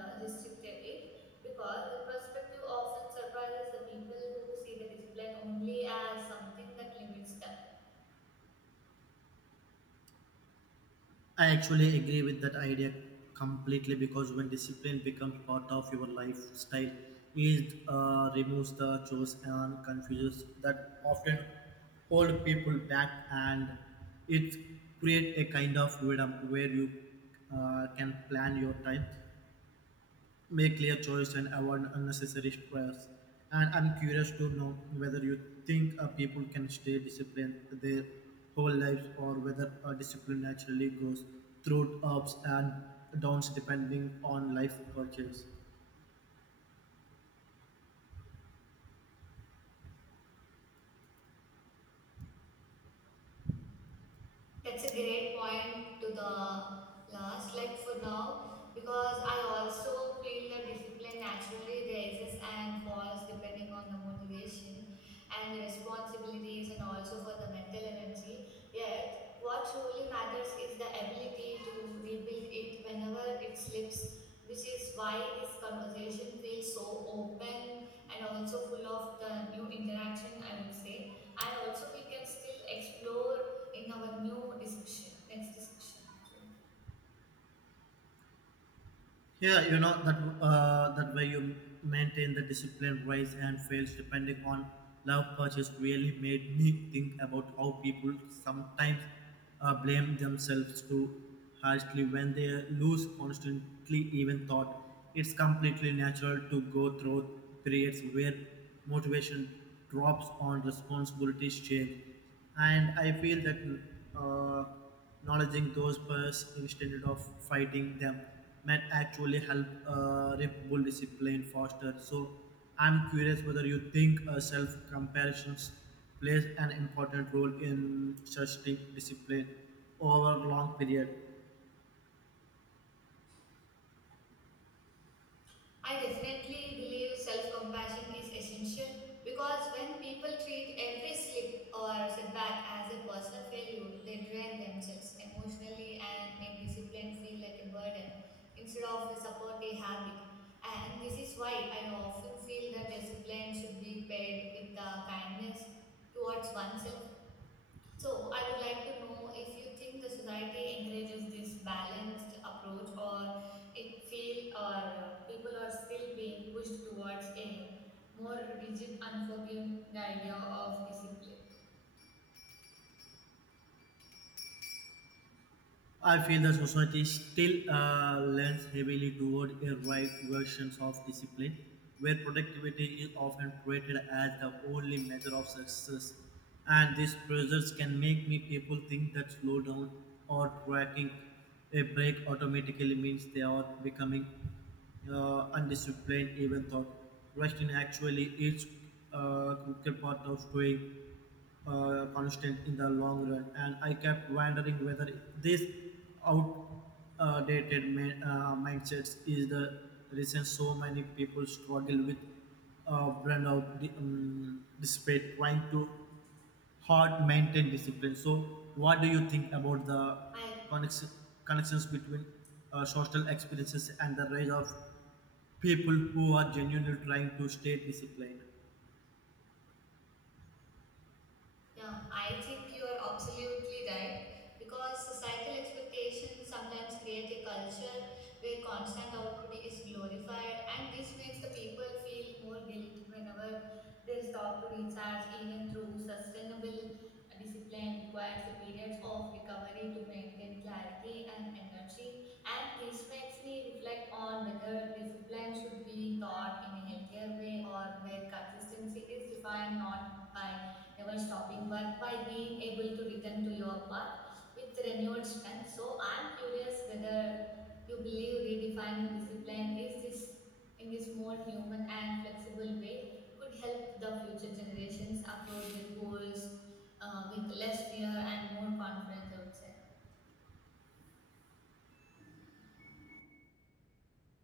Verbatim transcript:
uh, restricted it because the perspective often surprises the people who see the discipline only as something that limits them. I actually agree with that idea completely because when discipline becomes part of your lifestyle, it uh, removes the chores and confuses that often hold people back, and it creates a kind of freedom where you uh, can plan your time, make clear choice, and avoid unnecessary stress. And I'm curious to know whether you think uh, people can stay disciplined their whole lives or whether uh, discipline naturally goes through ups and downs depending on life purchase. That's a great point to the last, like for now, because I also feel that discipline naturally rises and falls depending on the motivation and the responsibilities and also for the mental energy. Yet, what truly matters is the ability to rebuild it whenever it slips, which is why this conversation feels so open and also full of the new interaction, I would say. And also, we can still explore in our new discussion, next discussion. So, Yeah, you know that uh, that way you maintain the discipline, rise and fails depending on love purchase really made me think about how people sometimes uh, blame themselves too harshly when they lose constantly. Even thought it's completely natural to go through periods where motivation drops on responsibilities change, and I feel that. Uh, Acknowledging those first instead of fighting them might actually help uh, rebuild discipline faster. So, I'm curious whether you think uh, self comparison plays an important role in sustaining discipline over a long period. I definitely believe self compassion is essential because when people treat every slip or setback as a personal failure, they drain themselves emotionally and make discipline feel like a burden instead of a supportive habit. And this is why I often feel that discipline should be paired with the kindness towards oneself. So, I would like to know if you think the society encourages this balanced approach, or it feel or uh, people are still being pushed towards a more rigid, unforgiving idea of discipline. I feel the society still uh, leans heavily toward a right versions of discipline, where productivity is often treated as the only measure of success. And these pressures can make me people think that slow down or tracking a break automatically means they are becoming uh, undisciplined, even thought resting actually is a crucial part of staying uh, constant in the long run. And I kept wondering whether this outdated ma- uh, mindsets is the reason so many people struggle with uh, burnout di- um, despite trying to hard maintain discipline. So, what do you think about the I connection, connections between uh, social experiences and the rise of people who are genuinely trying to stay disciplined? Yeah, I think you are absolutely right because societal expectations sometimes create a culture where constant output is glorified, and this makes the people feel more guilt whenever they stop to recharge, even through sustainable discipline requires the periods of recovery to maintain clarity and energy. And this makes me reflect on whether discipline should be taught in a healthier way or where consistency is defined not by never stopping, but by being able to return to your path with renewed strength. So I'm curious whether you believe redefining discipline is this in this more human and flexible way could help the future generations approach their goals uh, with less fear and more confidence, I would say.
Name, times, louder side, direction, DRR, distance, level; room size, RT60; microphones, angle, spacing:
voice 1, 0.0-7.5 54.6-56.7 57.1-69.1 69.4-83.4 83.7-86.0 86.3-86.5 133.3-133.4 135.5-139.0 139.2-150.1 150.6-155.6 156.1-157.0 158.0-167.7 168.1-171.3 214.9-215.0 220.3-220.5 231.7-246.9 247.3-267.4 267.9-270.3 270.8-273.0 273.4-276.5 277.0-279.7 282.1-283.2, equal, ahead, -7 dB, 4.9 m, -42 dB
voice 2, 11.4-12.9 13.4-16.9 17.3-20.4 20.6-21.4 22.1-23.7 24.3-24.5 25.0-26.9 27.5-29.1 30.5-32.9 33.5-35.4 35.7-38.0 38.6-41.2 41.6-42.8 43.1-45.4 53.5-53.6 89.4-91.5 91.8-94.7 95.0-98.2 98.5-99.0 99.6-101.1 101.6-103.6 103.9-104.7 105.1-107.3 107.6-108.4 108.9-109.5 109.9-111.9 112.6-113.8 114.1-114.7 115.2-117.2 117.5-118.2 118.6-122.3 122.8-125.7 126.2-129.5 130.0-131.1 176.0-181.6 182.0-186.1 186.7-189.9 190.3-191.1 191.7-194.3 195.0-196.9 197.4-198.6 199.1-200.8 201.6-205.6 206.2-206.5 207.2-209.7 210.1-212.2 212.9-215.9 216.8-218.5 218.8-220.2 220.7-221.1 221.5-222.2 222.7-224.7 225.6-228.4, right 4 dB, 90° right, 11 dB, 0.5 m, -33 dB
sound 1, 171.5-171.7 172.0-173.3 173.5-175.2 177.1-177.4 178.4-178.8 179.8-181.3 181.5-181.6 182.0-182.7 185.0-185.7, left 5 dB, 60° left, 2.2 m, -51 dB
15.5 x 7.6 x 8.0 m, 1.5 s
head